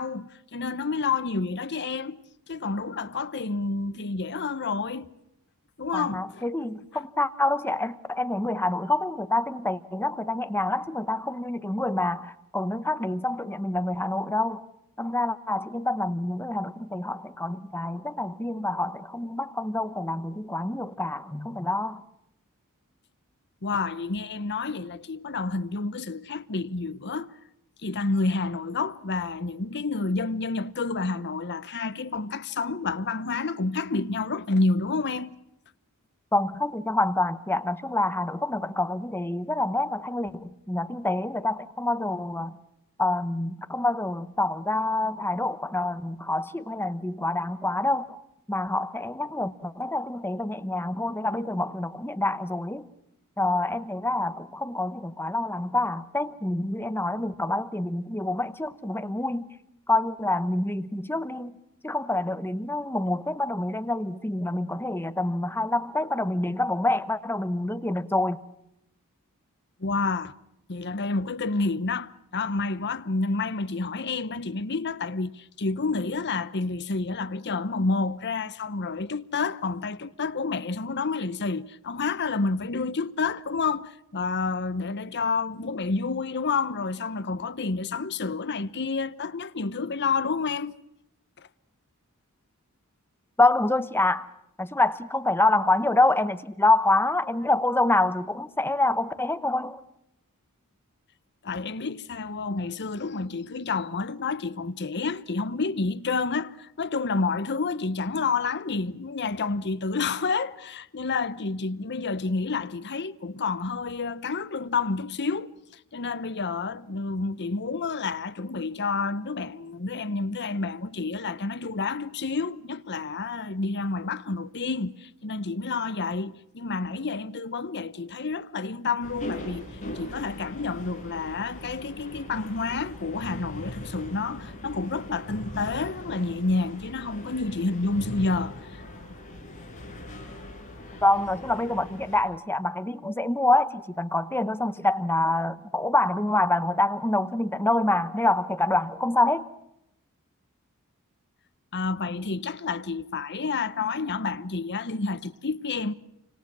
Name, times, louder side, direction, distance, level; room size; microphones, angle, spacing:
voice 1, 0.0-2.2 2.5-5.1 5.8-6.4 23.6-27.3 27.8-35.4 69.8-70.3 70.7-90.7 101.4-115.5 115.9-129.6 129.9-138.6 151.7-155.9, left 4 dB, 50° left, 0.9 m, -29 dB
voice 2, 5.9-14.6 15.0-22.0 36.3-42.6 43.0-48.2 48.5-52.9 53.4-59.5 59.9-61.5 61.8-68.4 93.4-94.3 94.6-99.8 141.0-149.4, left 2 dB, 10° left, 1.0 m, -26 dB
sound 1, 129.0-142.2, left 1 dB, 35° left, 6.0 m, -40 dB
29.0 x 26.0 x 6.2 m
head